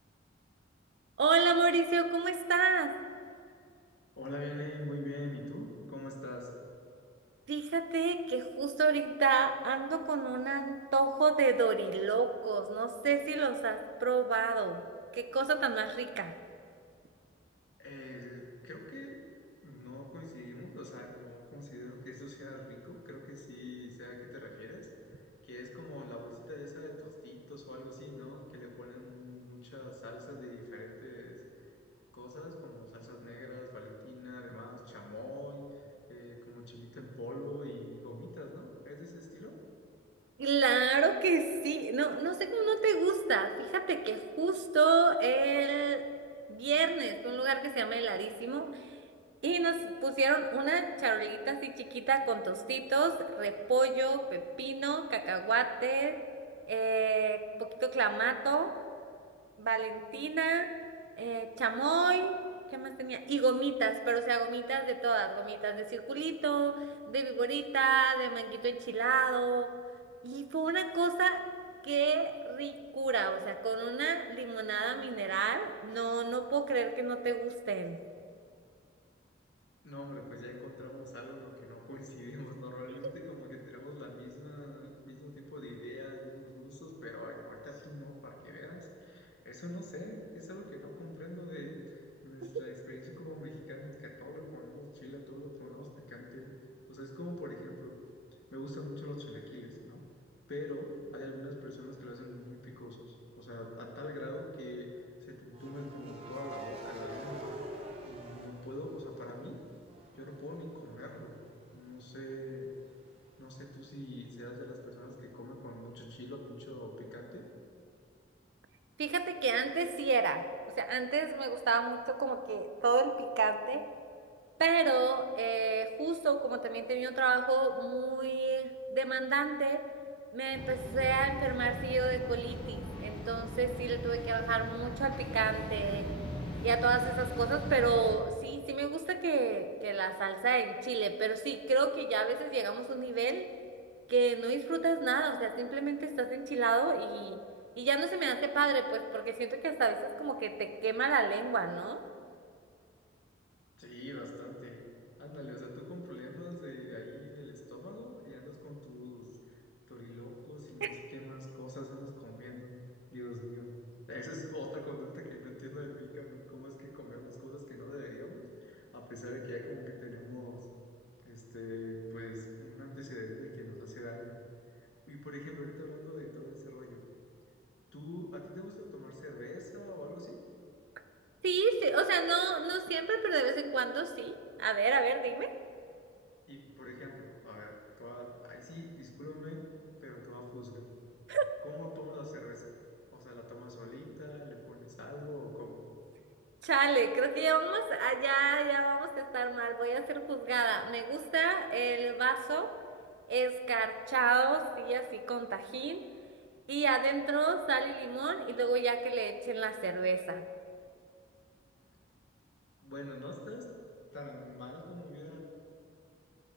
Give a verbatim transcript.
Hola Mauricio, ¿cómo estás? Hola, Vianey, muy bien. ¿Y tú? ¿Cómo estás? Fíjate que justo ahorita ando con un antojo de dorilocos. No sé si los has probado. Qué cosa tan más rica. Eh, creo que no coincidimos, o sea, no considero que eso sea rico. Creo que sí sé a qué te refieres, que es como la bolsita esa de tostitos o algo así, ¿no? Que le ponen muchas salsas de diferentes cosas, como salsas negras, Valentina, además chamoy, eh, como chilito en polvo y gomitas, ¿no? ¿Es de ese estilo? Claro que sí. No, no sé cómo no te gusta. Fíjate que justo el viernes fue un lugar que se llama Hilarísimo y nos pusieron una charolita así chiquita con tostitos, repollo, pepino, cacahuate, eh, poquito clamato, Valentina, eh, chamoy, ¿qué más tenía? Y gomitas, pero o sea, gomitas de todas, gomitas de circulito, de viborita, de manguito enchilado. Y fue una cosa que ricura, o sea, con una limonada mineral, no, no puedo creer que no te gusten. No, hombre, pues ya encontramos algo en lo que no coincidimos. Normalmente como que tenemos la misma, mismo tipo de ideas, mismos gustos, pero ay, ahorita tú no, para que veas. Eso no sé, es algo que no comprendo de nuestra experiencia como mexicanos, que a todo le ponemos chile, a todo le ponemos picante. O sea, es como, por ejemplo, me gustan mucho los chilaquiles, ¿no? Pero hay algunas personas que lo hacen muy picosos, o sea, a tal grado que se te entumen como toda la boca, la lengua, y no puedo, o sea, para mí, yo no puedo ni comerlo. No sé, no sé tú si seas de las personas que come con mucho chile o mucho picante. Fíjate que antes sí era, o sea, antes me gustaba mucho como que todo el picante, pero eh, justo como también tenía un trabajo muy demandante, me empecé a enfermar seguido de colitis, entonces sí le tuve que bajar mucho al picante y a todas esas cosas, pero sí, sí me gusta que, que la salsa en chile, pero sí, creo que ya a veces llegamos a un nivel que no disfrutas nada, o sea, simplemente estás enchilado y, y ya no se me hace padre, pues, porque siento que hasta a veces como que te quema la lengua, ¿no? Sí, bastante. Ándale, o sea, tú con problemas de ahí del estómago y andas con tus torilocos y no sé qué más cosas andas comiendo. Dios mío. Esa es otra conducta que no entiendo de México, cómo es que comemos cosas que no deberíamos, a pesar de que ya como que tenemos, este, pues, un antecedente de que nos hace daño. Y por ejemplo, ahorita hablando de todo ese rollo, ¿tú, a ti te gusta tomar cerveza o algo así? Sí, sí, o sea, no, no siempre, pero de vez en cuando sí. A ver, a ver, dime. Y por ejemplo, a ver, te voy a- ahí sí, discúlpame, pero te voy a juzgar. ¿Cómo tomas la cerveza? O sea, ¿la tomas solita? ¿Le pones algo o cómo? Chale, creo que ya vamos allá, ya vamos a estar mal, voy a ser juzgada. Me gusta el vaso escarchado, sí, así con tajín, y adentro sal y limón, y luego ya que le echen la cerveza. Bueno, no estás tan mal como hubiera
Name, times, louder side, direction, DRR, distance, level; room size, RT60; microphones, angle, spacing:
voice 1, 1.2-2.9 7.5-14.8 15.1-16.3 40.4-46.0 46.5-48.8 49.4-56.2 56.7-58.7 59.6-60.7 61.2-62.4 62.7-69.7 70.2-71.4 71.8-78.0 92.5-92.6 119.0-120.4 120.8-123.9 124.6-129.8 130.3-136.1 136.6-143.5 144.1-147.4 147.8-152.0 160.8-160.9 181.4-185.5 191.3-191.4 196.6-202.7 203.3-206.0 206.7-210.4, right 4 dB, 70° right, 10 dB, 0.4 m, -30 dB
voice 2, 4.2-6.5 17.8-19.2 19.6-24.9 25.4-31.4 32.1-35.6 36.1-39.6 79.8-96.6 96.9-98.0 98.5-100.0 100.5-104.9 105.2-107.6 108.0-109.6 110.1-111.4 111.7-112.7 113.4-117.5 153.8-154.8 155.2-159.3 159.9-162.8 163.1-163.7 164.1-170.6 171.2-174.4 175.1-177.0 177.9-180.4 186.5-189.7 190.0-190.9 191.6-192.6 193.1-195.8 212.8-213.7 214.1-215.4, left 1 dB, 75° left, 0 dB, 1.2 m, -44 dB
sound 1, 102.2-102.4 105.5-109.4 109.8-113.4, right 1 dB, 30° right, 0.7 m, -47 dB
sound 2, 130.5-138.2, left 1 dB, 25° left, 0.8 m, -40 dB
10.5 x 9.0 x 2.5 m, 2.3 s
head